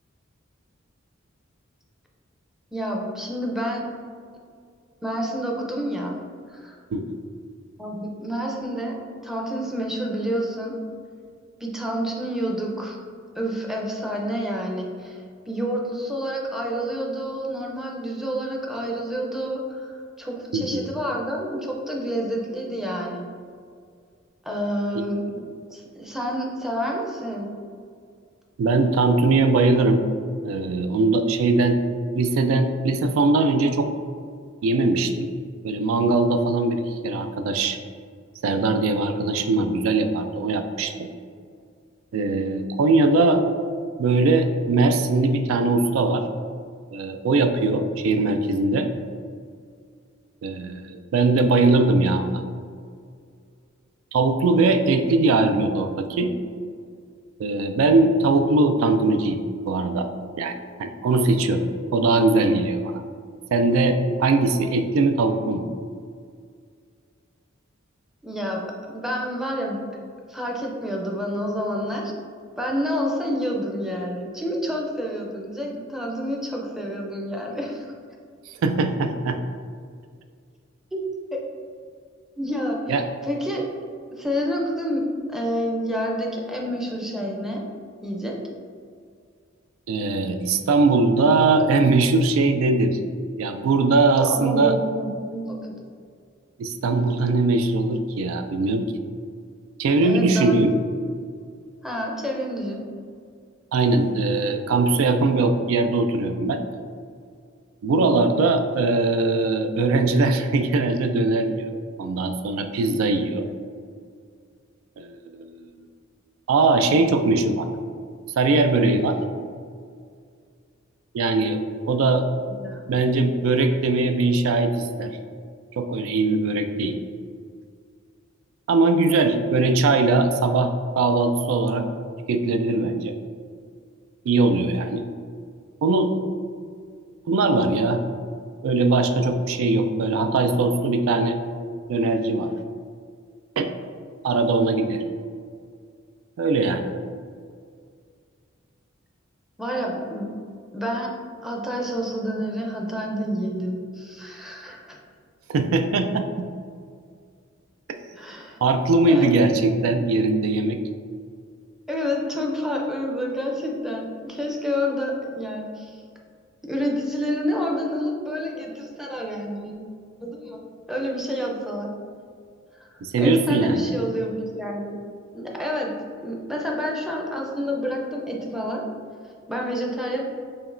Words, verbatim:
Ya şimdi ben Mersin'de okudum ya. Hı hı. Mersin'de tantunisi meşhur biliyorsun. Bir tantuni yiyorduk. Öf efsane yani. Bir yoğurtlusu olarak ayrılıyordu. Normal düzü olarak ayrılıyordu. Çok Hı hı. çeşidi vardı ama çok da lezzetliydi yani. Ee, Sen sever misin? Ben tantuniye bayılırım. Ee, onu da şeyden liseden lise sondan önce çok yememiştim. Böyle mangalda falan bir iki kere arkadaş Serdar diye bir arkadaşım var. Güzel yapardı. O yapmıştı. Ee, Konya'da böyle Mersinli bir tane usta var. Ee, o yapıyor şehir merkezinde. Ee, Ben de bayılırdım ya ona. Tavuklu ve etli diye ayrılıyordu oradaki. Ee, ben tavuklu tantuniciyim bu arada. Yani hani onu seçiyorum. O daha güzel geliyor bana. Sende hangisi? Etli mi tavuklu mu? Ya ben var ya fark etmiyordu bana o zamanlar. Ben ne olsa yiyordum yani. Çünkü çok seviyordum. Jack Tantuni'yi çok seviyordum yani. Ya Ya peki senin okuduğun e, yerdeki en meşhur şey ne? Yiyecek. e, İstanbul'da en meşhur şey nedir? Ya burada Aa, aslında okudum. İstanbul'da ne meşhur olur ki ya bilmiyorum ki. Çevremi Evet ben. düşünüyorum. Ha çevreni düşün. Aynen e, kampüse yakın bir bir yerde oturuyorum ben. Buralarda e, öğrenciler genelde döner yiyor. Ondan sonra pizza yiyor. Aa şey çok meşhur bak. Sarıyer böreği var. Yani o da bence börek demeye bin şahit ister. Çok öyle iyi bir börek değil. Ama güzel. Böyle çayla sabah kahvaltısı olarak tüketilebilir bence. İyi oluyor yani. Bunu bunlar var ya. Böyle başka çok bir şey yok. Böyle Hatay soslu bir tane dönerci var. Arada ona giderim. Öyle yani. Var ya ben Hatay soslu döneri Hatay'da yedim. Farklı mıydı Yani gerçekten yerinde yemek? evet çok farklıydı gerçekten. Keşke orada yani üreticilerini oradan alıp böyle getirseler yani. Anladın mı? Öyle bir şey yapsalar. Seviyorsun Efsane bir yani. şey oluyormuş yani. Evet. Mesela ben şu an aslında bıraktım eti falan. Ben vejetaryenim.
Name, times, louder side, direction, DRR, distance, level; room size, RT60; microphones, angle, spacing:
voice 1, 2.7-3.9 5.0-6.2 6.5-6.8 7.8-9.0 9.2-10.7 11.6-13.0 13.4-23.2 24.4-25.2 25.7-27.5 68.2-68.7 68.9-69.8 70.3-72.1 72.6-77.9 80.9-81.0 81.3-81.4 82.4-83.7 84.1-87.6 88.0-88.4 94.2-95.6 100.0-100.7 101.8-102.8 122.5-122.8 149.6-150.3 150.7-151.2 151.4-155.0 158.1-158.6 159.0-159.5 161.9-166.0 166.6-169.8 170.2-170.6 170.9-171.9 172.8-172.9 173.2-175.0 175.3-175.9 176.2-178.8 179.5-180.2, equal, ahead, -2 dB, 0.5 m, -28 dB
voice 2, 20.5-20.9 28.6-30.0 30.4-31.8 32.1-33.9 34.6-35.3 35.6-37.8 38.4-41.1 42.1-43.4 44.0-46.2 46.9-48.9 50.4-52.4 54.1-56.3 57.4-59.4 59.7-60.1 60.4-63.0 63.5-65.6 78.6-79.4 82.9-83.0 89.9-93.0 93.4-94.8 96.6-98.9 99.8-100.8 103.7-106.6 107.8-111.7 112.0-113.5 115.0-115.5 116.5-117.7 118.4-119.2 121.1-121.6 121.9-122.2 122.9-125.2 125.8-127.0 128.7-131.9 132.3-133.1 134.3-135.1 135.8-136.1 137.3-138.0 138.6-141.4 141.9-142.5 143.6-143.7 144.2-145.0 146.4-146.9 155.5-156.3 157.9-158.0 158.6-160.8 173.0-173.8, right 3 dB, 85° right, 8 dB, 0.3 m, -21 dB
4.9 x 2.8 x 2.5 m, 2.1 s
head